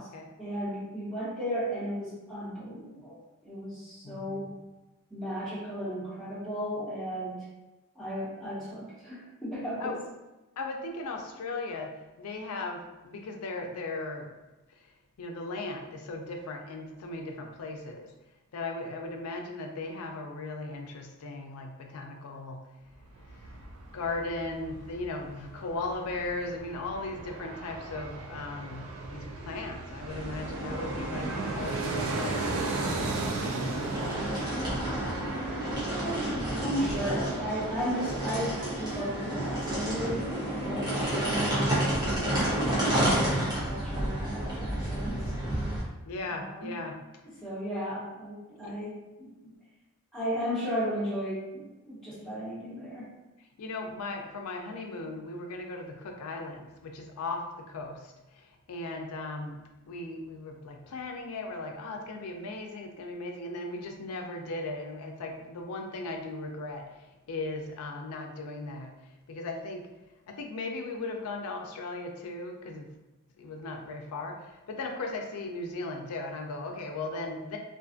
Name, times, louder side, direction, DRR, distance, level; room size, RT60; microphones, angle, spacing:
voice 1, 0.4-3.2 3.4-4.6 5.1-7.4 7.9-10.0 35.9-42.5 42.8-45.3 46.3-46.7 47.4-49.5 50.1-53.1, equal, ahead, -10 dB, 0.9 m, -35 dB
voice 2, 4.0-4.6 9.8-9.9 10.6-14.3 15.2-18.1 18.5-22.6 23.9-28.9 29.1-34.6 40.6-41.0 46.0-46.9 48.6-48.7 53.6-59.6 59.9-66.9 67.3-68.9 69.3-69.9 70.3-72.9 73.4-77.6, left 2 dB, 85° left, 3 dB, 0.4 m, -37 dB
Fixed-wing aircraft airplane, 22.9-39.9 40.2-40.3, right 3 dB, 75° right, 0.4 m, -38 dB
sound 1, 30.1-45.8, right 1 dB, 20° right, 0.7 m, -31 dB
2.5 x 2.3 x 2.4 m, 1.1 s
head